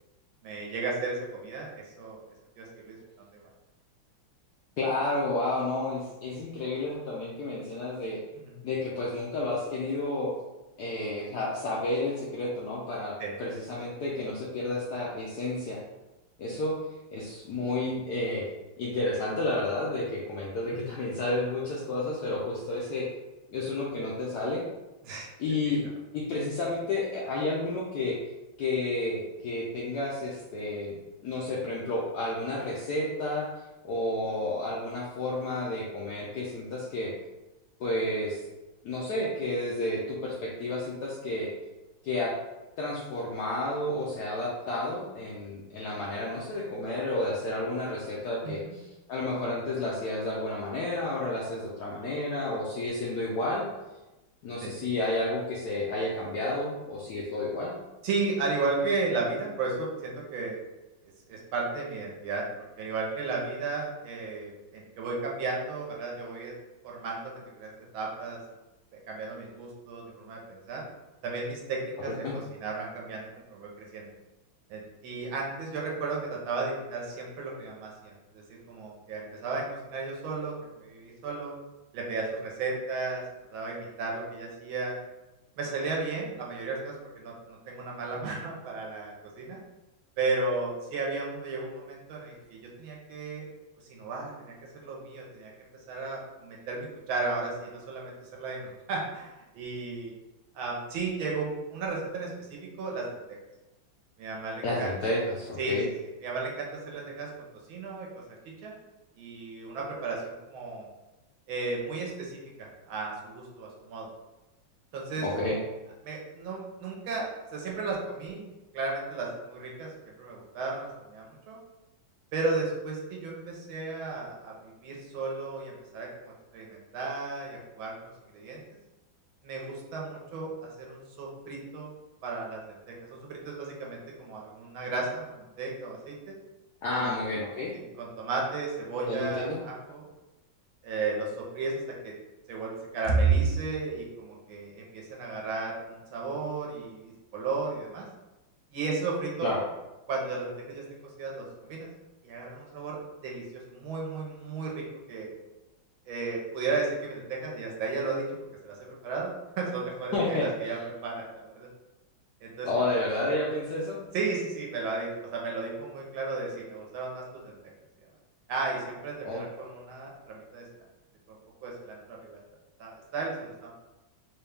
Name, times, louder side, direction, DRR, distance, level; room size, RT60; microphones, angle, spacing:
voice 1, 0.4-2.2 2.6-3.5 8.4-8.5 13.2-13.4 20.7-20.8 25.0-25.3 25.7-25.8 48.4-48.7 54.6-54.7 58.0-60.6 61.0-62.4 62.8-66.5 66.8-68.4 69.1-70.8 71.2-74.1 74.7-78.4 78.7-81.5 81.9-83.2 83.5-85.0 85.6-89.6 90.2-93.5 93.9-95.5 95.9-100.1 100.5-103.1 104.2-104.9 105.6-105.8 106.2-108.1 108.6-108.7 109.2-110.9 111.5-114.1 114.9-115.3 116.0-121.6 122.3-128.6 129.4-131.9 132.2-136.2 137.0-137.2 137.7-140.1 140.8-142.1 142.5-148.1 148.7-149.5 150.1-150.8 151.2-151.9 152.2-153.0 153.2-155.3 156.1-158.2 158.6-159.3 159.6-160.8 161.0-161.7 162.4-162.7 164.1-167.6 168.5-170.6 171.3-171.4 171.6-172.4 172.8-173.7, right 3 dB, 80° right, -2 dB, 1.5 m, -34 dB
voice 2, 4.8-8.2 8.6-10.3 10.8-15.8 16.4-16.8 17.1-18.5 18.8-23.1 23.5-24.6 25.4-25.8 26.1-28.2 28.6-33.5 33.8-37.1 37.8-38.4 38.8-41.5 42.0-42.3 42.8-53.6 54.4-57.7 72.1-72.3 104.6-105.9 115.2-115.6 136.8-137.7 139.1-139.6 149.4-149.6 160.1-160.7 162.6-164.0 169.2-169.4, left 2 dB, 75° left, -4 dB, 0.9 m, -31 dB
4.1 x 2.3 x 3.4 m, 1.1 s
omnidirectional pair, 2.3 m